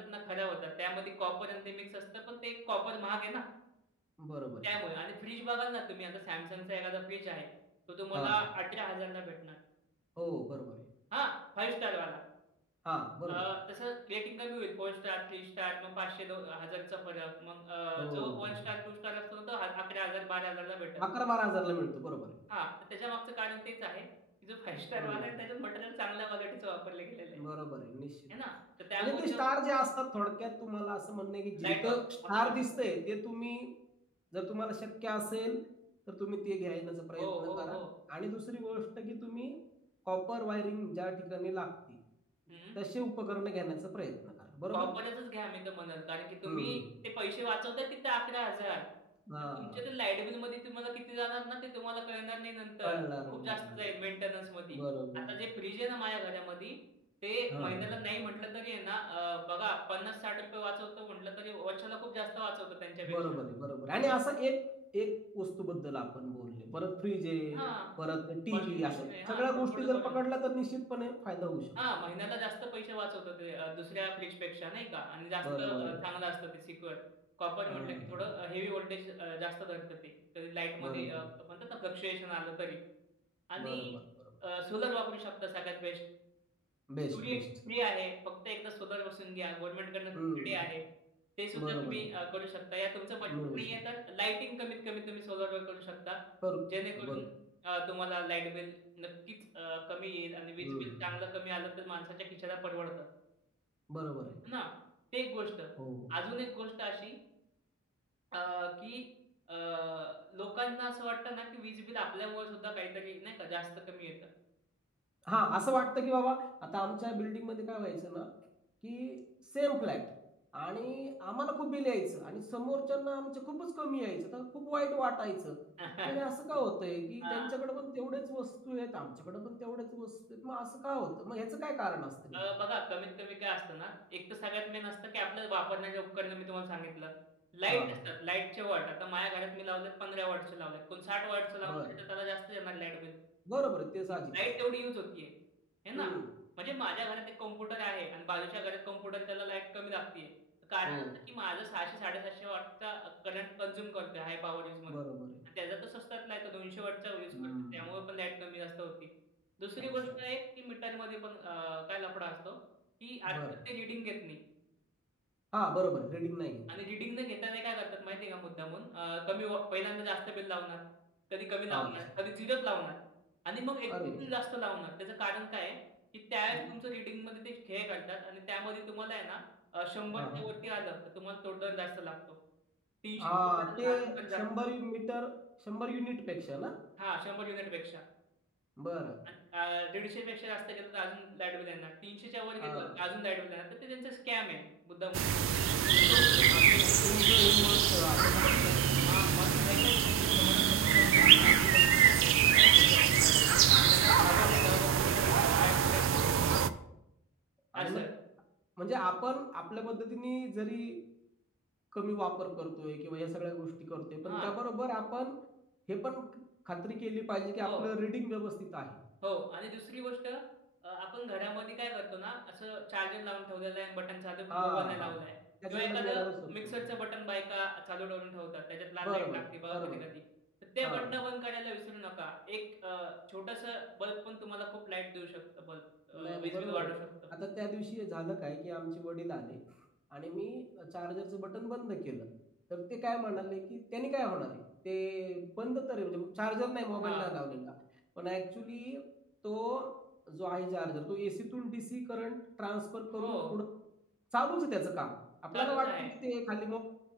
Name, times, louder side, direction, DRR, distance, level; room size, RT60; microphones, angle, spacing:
voice 1, 0.0-3.4 4.6-7.5 7.9-9.6 11.1-12.2 13.3-21.0 22.5-24.1 24.4-27.4 28.3-28.5 28.9-29.4 31.6-31.9 37.2-37.9 42.5-42.8 44.7-46.8 47.2-48.8 49.4-53.0 53.3-54.8 55.3-56.8 57.2-63.2 67.5-67.9 68.5-70.0 71.8-76.5 76.8-77.0 77.4-82.8 83.5-84.0 84.4-86.0 87.1-87.4 87.6-90.8 91.4-96.2 96.7-97.3 97.6-103.0 104.4-104.7 105.1-105.7 106.1-107.2 108.3-109.0 109.5-114.1 125.8-126.1 127.2-127.5 132.3-137.1 137.5-143.1 144.3-145.3 145.8-146.1 146.6-150.3 150.7-154.9 155.6-158.9 159.6-162.6 163.0-164.4 166.7-170.8 171.3-173.0 173.4-175.7 176.3-179.4 179.7-182.1 183.0-184.4 187.0-188.0 189.2-195.3 196.1-196.5 196.9-197.2 199.0-203.5 203.8-206.5 207.7-208.1 214.2-214.5 217.6-217.9 219.2-220.4 220.8-225.3 225.7-226.2 226.5-230.1 230.8-235.8 236.1-237.0 247.0-247.3 253.1-253.5 255.5-256.1, right 3 dB, 30° right, 1 dB, 1.2 m, -40 dB
voice 2, 4.2-4.6 8.1-8.3 10.2-10.7 12.8-13.4 18.0-18.5 21.0-22.3 25.0-25.2 27.3-28.2 29.0-32.0 32.3-33.7 34.3-35.6 36.1-37.8 38.1-39.6 40.1-41.7 42.8-44.9 46.4-46.9 49.3-49.8 52.8-53.6 54.7-55.3 57.5-57.9 63.0-64.6 64.9-67.6 68.0-71.7 75.4-76.0 77.7-78.2 80.8-81.2 83.6-83.9 86.9-87.4 90.1-90.6 91.5-92.1 93.3-93.7 96.4-96.6 97.0-97.2 100.6-101.0 103.9-104.3 105.8-106.1 115.2-118.3 118.8-119.2 119.5-120.1 120.5-125.6 126.0-132.4 137.7-137.9 141.7-141.9 143.5-144.3 145.9-146.3 150.9-151.1 154.9-155.4 157.3-157.9 159.8-159.9 163.3-163.5 165.5-166.6 171.7-171.9 173.9-174.2 176.5-176.7 180.2-180.4 183.2-184.1 184.4-185.4 185.7-186.8 188.8-189.2 192.6-193.0 196.5-198.8 203.2-203.6 204.4-204.5 207.7-208.0 208.8-211.0 211.9-215.4 215.9-216.3 216.7-218.9 224.5-225.1 225.6-226.3 226.6-226.8 229.0-229.4 229.7-230.0 230.8-231.1 236.1-236.9 237.4-239.6 240.1-242.3 242.7-247.7 248.2-249.0 249.4-249.9 250.3-253.6 254.3-255.1 255.4-255.9 256.2-256.8, right 1 dB, 5° right, 2 dB, 0.9 m, -37 dB
sound 1, 195.1-206.7, right 10 dB, 60° right, 0.3 m, -25 dB
10.0 x 4.1 x 5.0 m, 0.80 s
head